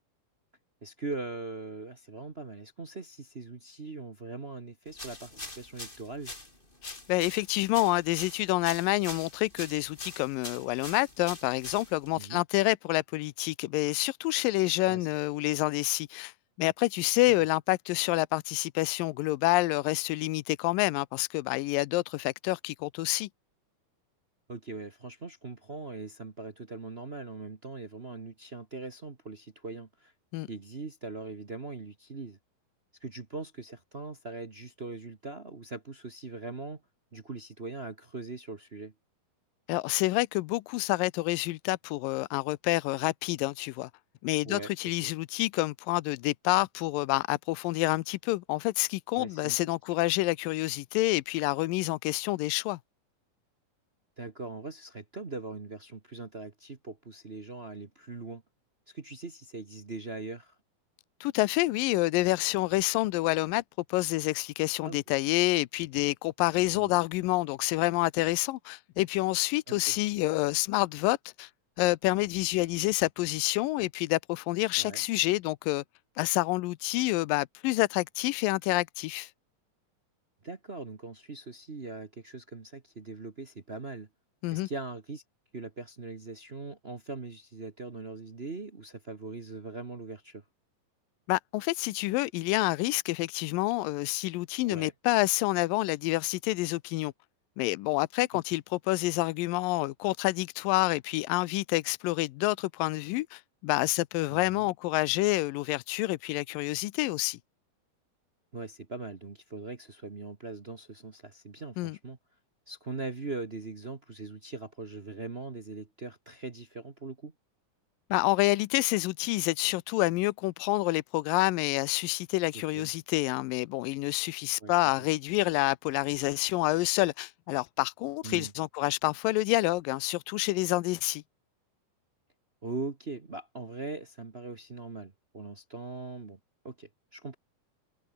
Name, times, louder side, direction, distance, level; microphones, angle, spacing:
voice 1, 0.8-6.3 12.2-12.4 14.9-15.1 24.5-30.1 30.5-32.4 33.0-36.8 37.1-38.9 44.4-44.7 45.0-45.1 49.1-49.7 54.2-58.4 58.9-60.5 64.8-65.0 66.7-66.9 69.7-70.0 74.8-75.1 80.4-84.1 84.5-85.2 85.5-90.4 94.6-94.9 104.3-104.7 108.5-112.2 112.7-117.3 122.5-122.9 124.6-125.1 128.2-128.5 132.6-136.4 136.6-137.4, right 3 dB, 55° right, 0.6 m, -41 dB
sound 1, 4.9-12.2, left 1 dB, 15° left, 6.1 m, -44 dB
voice 2, 6.8-16.3 16.6-23.3 30.3-30.5 39.7-43.9 44.2-52.8 61.2-63.6 63.9-71.5 71.8-75.8 76.2-79.3 84.4-84.7 91.3-97.1 97.6-107.4 111.8-112.0 118.1-131.2, left 20 dB, 80° left, 2.4 m, -28 dB
omnidirectional pair, 4.0 m